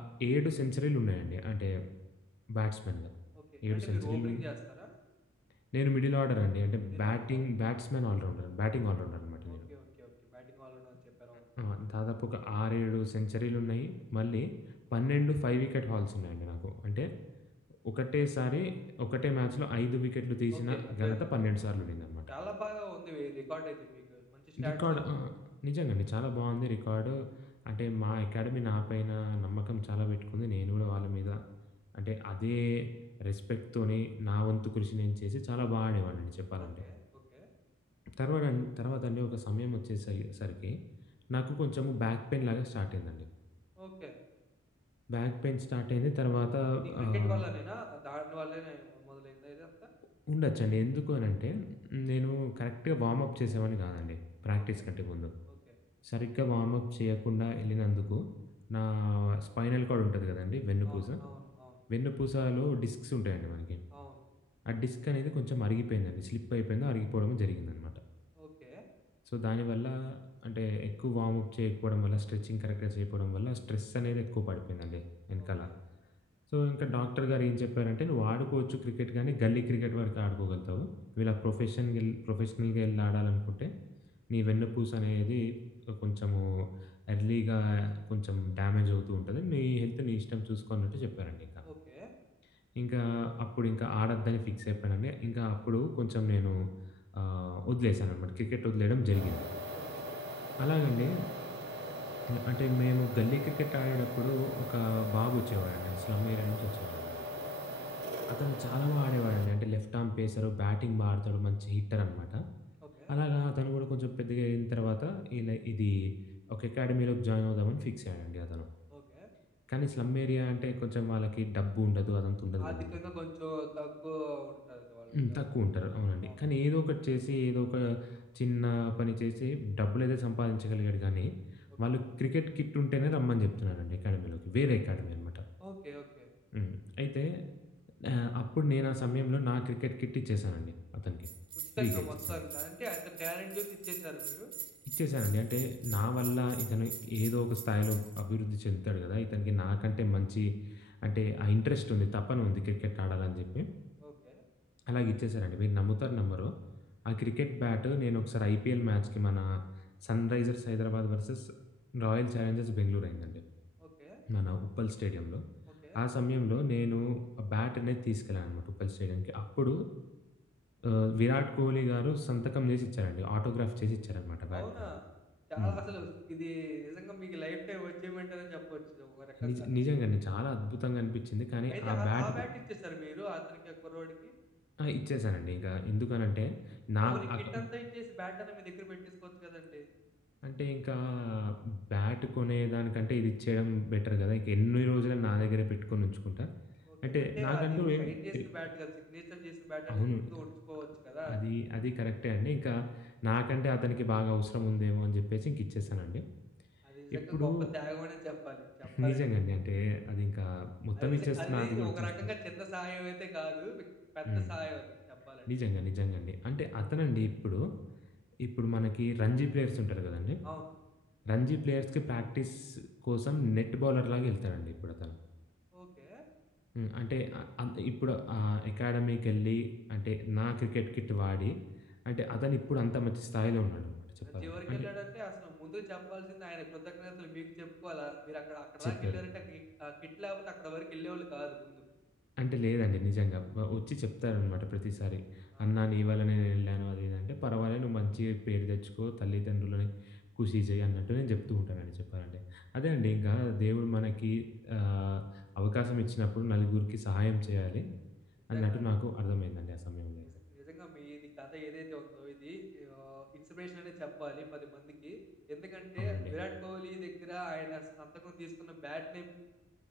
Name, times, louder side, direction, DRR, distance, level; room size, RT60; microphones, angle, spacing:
voice 1, 0.0-1.9 2.5-3.1 3.6-4.4 5.7-9.7 11.6-14.5 14.9-17.2 17.8-22.2 24.6-25.3 25.6-27.3 27.7-31.4 31.9-32.9 33.2-36.7 38.2-40.8 41.3-43.3 45.1-47.4 50.3-54.2 54.4-55.3 56.0-58.3 58.7-61.2 61.9-63.8 64.7-67.9 69.3-75.0 75.3-75.7 76.5-80.9 81.2-83.7 84.3-85.5 85.9-86.7 87.1-91.5 92.8-96.7 97.1-99.5 100.6-101.3 102.3-107.2 108.3-112.5 113.1-116.1 116.5-118.7 119.7-122.8 125.1-131.4 131.8-135.4 136.5-137.4 138.0-141.2 141.8-142.4 145.0-153.7 154.9-156.6 157.0-159.6 160.0-161.5 161.9-163.4 164.3-165.4 165.9-169.9 170.8-174.6 175.6-175.8 179.4-182.3 184.8-187.7 190.4-196.5 197.0-198.4 199.9-200.2 201.3-206.3 207.1-207.7 209.0-212.1 214.3-214.5 215.5-217.8 218.4-220.4 221.3-225.2 226.7-231.6 232.1-234.0 234.3-234.8 238.8-239.2 242.4-255.2 255.6-258.0 258.5-260.3 266.0-266.3, left 3 dB, 55° left, 9 dB, 0.5 m, -32 dB
voice 2, 3.3-5.0 6.9-7.4 9.5-11.4 20.5-21.5 22.3-25.0 36.6-37.5 43.8-44.2 46.8-49.9 54.5-54.8 55.5-55.8 60.8-61.8 63.9-64.2 68.4-68.9 75.4-75.7 91.6-92.1 99.7-100.1 107.3-107.8 112.8-113.1 118.9-119.3 122.6-125.5 126.2-126.4 131.9-132.0 135.6-136.3 141.8-144.5 154.0-154.5 163.8-164.2 165.7-166.0 174.5-175.1 175.5-179.7 181.7-184.3 187.0-189.9 196.9-201.4 206.8-209.2 211.0-215.5 220.4-220.6 225.7-226.3 234.2-241.8 245.5-245.7 258.5-258.8 260.2-265.2 265.5-269.3, equal, 5° right, 2 dB, 1.0 m, -44 dB
sound 1, 99.1-109.5, equal, 55° right, 0.8 m, -40 dB
Bell, 141.2-148.2, right 9 dB, 25° right, 0.5 m, -42 dB
8.8 x 5.4 x 4.9 m, 1.1 s
head